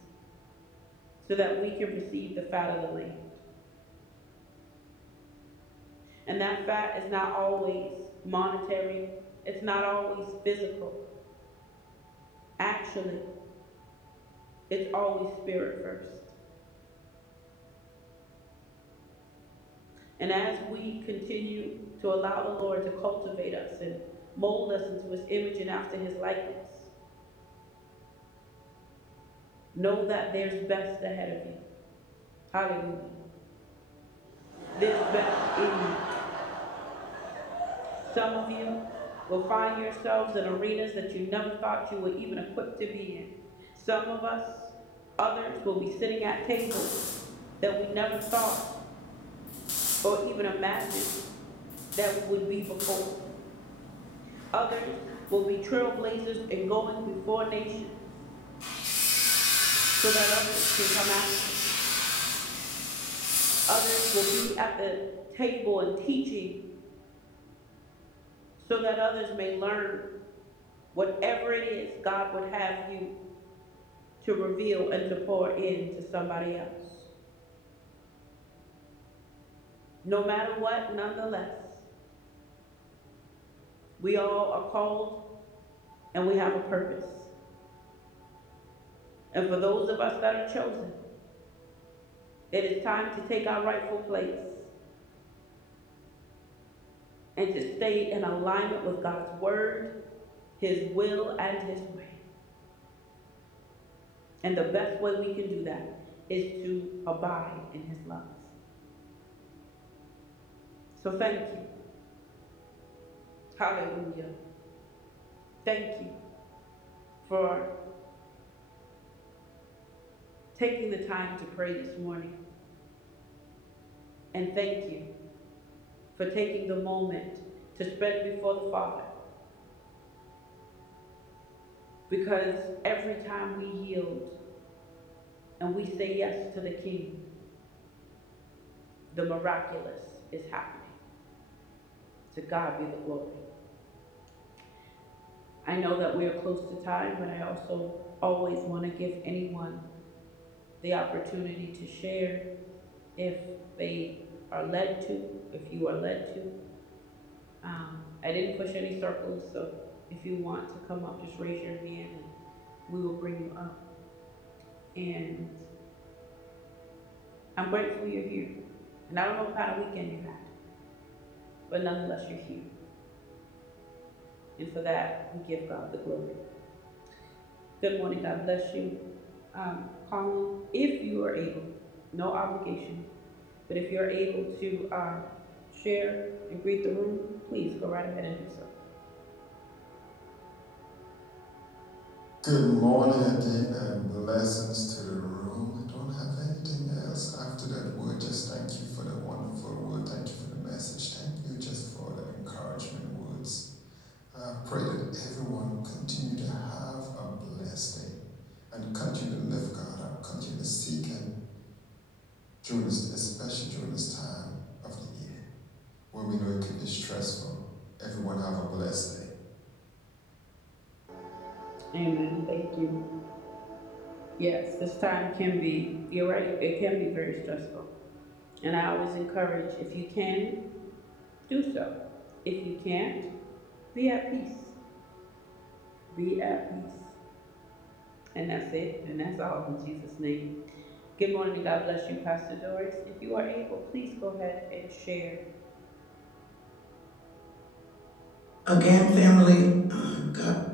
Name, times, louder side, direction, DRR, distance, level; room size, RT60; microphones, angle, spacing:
voice 1, 1.2-3.1 6.0-9.0 9.4-11.0 12.6-13.3 14.1-14.2 14.7-16.2 19.3-19.6 19.9-21.7 22.0-24.0 24.3-26.6 27.0-27.1 27.9-28.1 29.1-29.2 29.7-31.6 32.2-33.2 33.8-47.2 47.6-48.6 50.0-51.2 51.9-53.1 54.3-55.0 55.3-58.8 60.0-61.6 63.4-65.0 65.3-66.6 68.6-70.0 70.9-73.1 73.6-73.7 74.2-77.1 80.0-81.5 84.0-85.1 86.1-88.6 89.1-91.0 92.5-94.3 97.4-99.8 100.6-102.2 104.4-105.8 106.3-108.5 108.8-108.9 109.2-109.3 110.0-110.1 110.5-110.6 111.0-112.0 112.6-114.6 115.0-118.3 119.2-119.9 120.5-122.4 122.8-122.9 123.4-123.6 123.9-124.1 124.3-127.3 127.8-129.4 129.8-137.2 138.1-138.2 139.1-140.9 141.3-141.4 142.3-143.6 144.6-152.5 152.8-159.8 160.1-192.5 221.1-248.7, right 1 dB, 15° right, 1 dB, 0.4 m, -33 dB
Laughter / Crowd, 34.3-40.6, right 1 dB, 90° right, 1.2 m, -35 dB
sound 1, 46.2-64.4, left 3 dB, 60° left, 1.3 m, -31 dB
voice 2, 192.4-203.6 204.3-208.1 208.7-211.3 212.6-215.4 216.1-217.6 218.0-219.3, left 1 dB, 20° left, -5 dB, 1.5 m, -33 dB
voice 3, 248.7-250.6, equal, 75° left, -4 dB, 1.8 m, -20 dB
8.1 x 4.5 x 2.7 m, 1.3 s
head